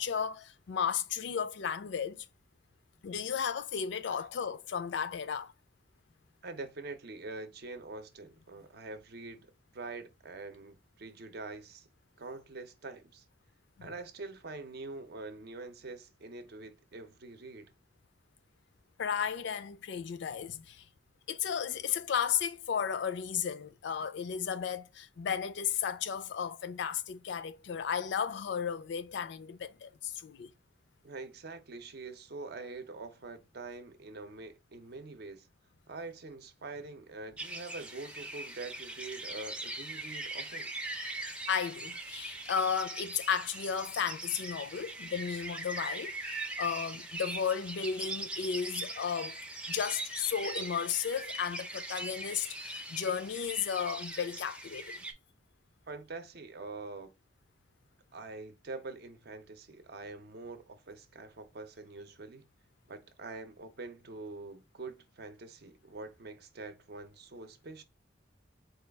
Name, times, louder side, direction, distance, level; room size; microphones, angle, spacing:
voice 1, 0.0-2.3 3.0-5.5 13.8-13.9 19.0-20.8 21.3-30.5 41.5-49.4 49.7-55.0, left 7 dB, 65° left, 0.4 m, -34 dB
voice 2, 6.4-11.9 12.2-13.2 13.8-17.7 31.0-35.5 35.9-40.7 55.9-57.1 58.1-62.5 62.9-67.8, right 3 dB, 55° right, 0.6 m, -45 dB
sound 1, 37.4-55.1, right 2 dB, 5° right, 0.5 m, -41 dB
4.2 x 2.3 x 3.3 m
head